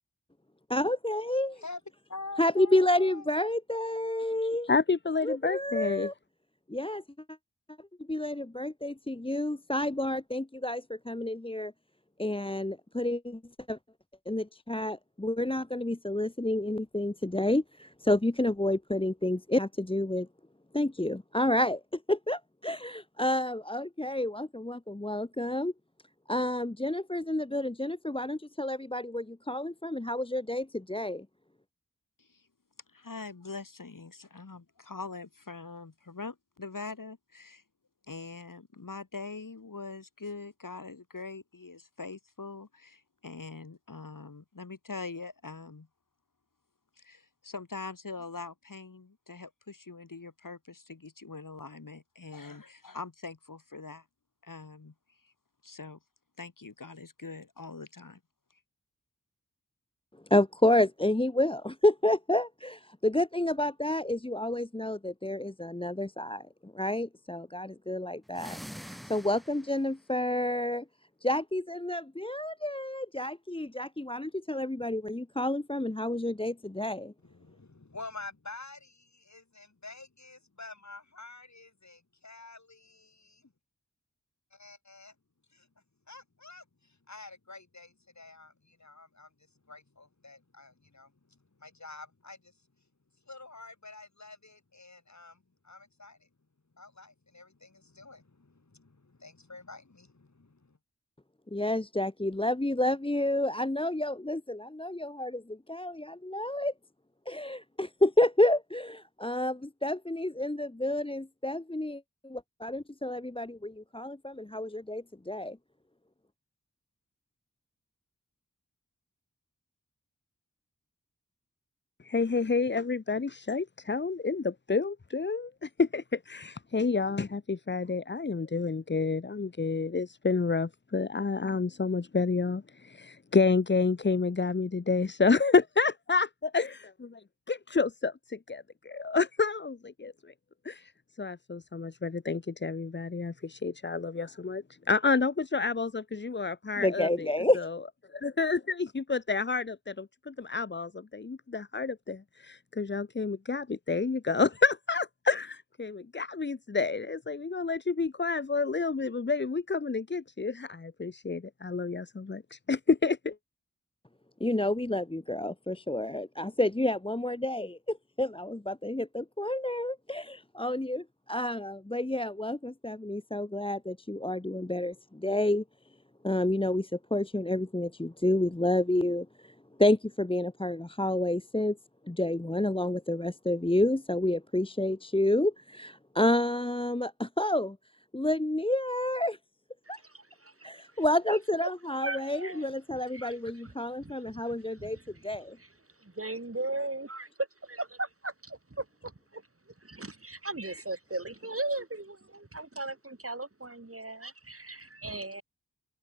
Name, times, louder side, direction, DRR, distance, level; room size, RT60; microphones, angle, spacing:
voice 1, 0.7-1.6 2.4-4.7 5.2-6.1 6.7-7.0 8.1-11.7 12.2-13.4 13.7-13.8 14.3-20.3 20.7-21.8 22.1-25.7 26.3-31.2 60.3-66.4 66.7-68.6 68.9-70.8 71.2-77.1 101.5-106.7 107.3-115.6 146.8-147.6 164.4-175.6 176.2-179.3 179.8-181.8 182.1-187.8 188.1-189.4 189.9-190.0 190.6-195.0 195.2-195.6, left 1 dB, 15° left, 1.1 m, -29 dB
voice 2, 2.1-3.3 77.2-83.5 84.5-85.1 85.5-85.7 86.1-89.3 89.6-92.5 93.3-96.3 96.7-100.8, left 3 dB, 60° left, 6.6 m, -47 dB
voice 3, 4.7-6.1 122.0-140.3 140.6-140.9 141.2-147.8 148.1-163.4, left 4 dB, 35° left, 0.7 m, -29 dB
voice 4, 32.9-37.6 38.1-45.9 47.0-54.0 54.4-54.9 55.2-55.3 55.6-56.0 56.4-58.2, left 4 dB, 80° left, 6.7 m, -43 dB
sound 1, 68.3-69.9, equal, ahead, 5.9 m, -45 dB
voice 5, 190.0-191.7 192.0-193.7 194.0-195.3 195.6-195.7 196.0-199.4 199.8-205.4, right 2 dB, 45° right, 7.6 m, -38 dB
open air
wide cardioid pair, 40°, 32 cm